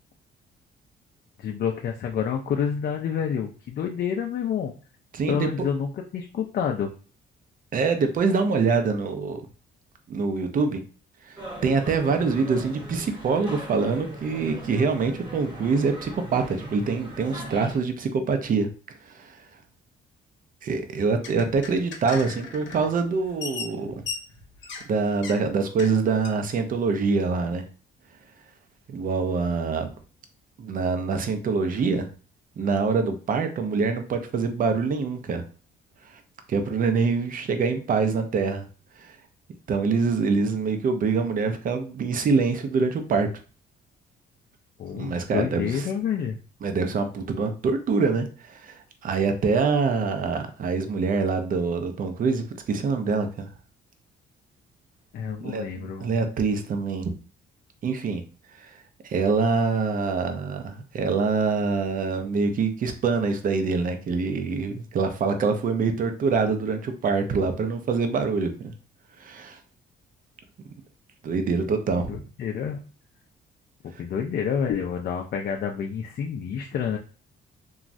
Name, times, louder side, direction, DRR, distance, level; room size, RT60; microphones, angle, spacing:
voice 1, 1.4-4.7 5.3-6.9 44.8-46.4 55.1-56.1 72.1-72.8 74.0-77.0, left 7 dB, 50° left, 2 dB, 0.4 m, -28 dB
voice 2, 5.1-5.5 7.7-9.4 10.1-10.8 11.3-11.4 11.6-18.7 19.0-19.4 20.6-24.0 24.9-27.6 28.9-29.9 30.6-32.1 32.6-35.4 36.5-38.7 39.0-39.2 39.7-43.3 45.0-45.9 46.6-53.5 55.4-57.1 57.8-58.2 58.6-58.8 59.0-68.7 69.2-69.6 71.2-72.1, right 4 dB, 45° right, 6 dB, 0.5 m, -25 dB
sound 1, 11.4-17.8, right 1 dB, 25° right, 0.9 m, -39 dB
sound 2, 20.9-22.9 23.2-24.9 25.2-25.4 25.8-26.0 26.2-26.3, left 5 dB, 70° left, 0.8 m, -37 dB
3.0 x 2.3 x 2.5 m, 0.37 s
cardioid pair, 105°, 20 cm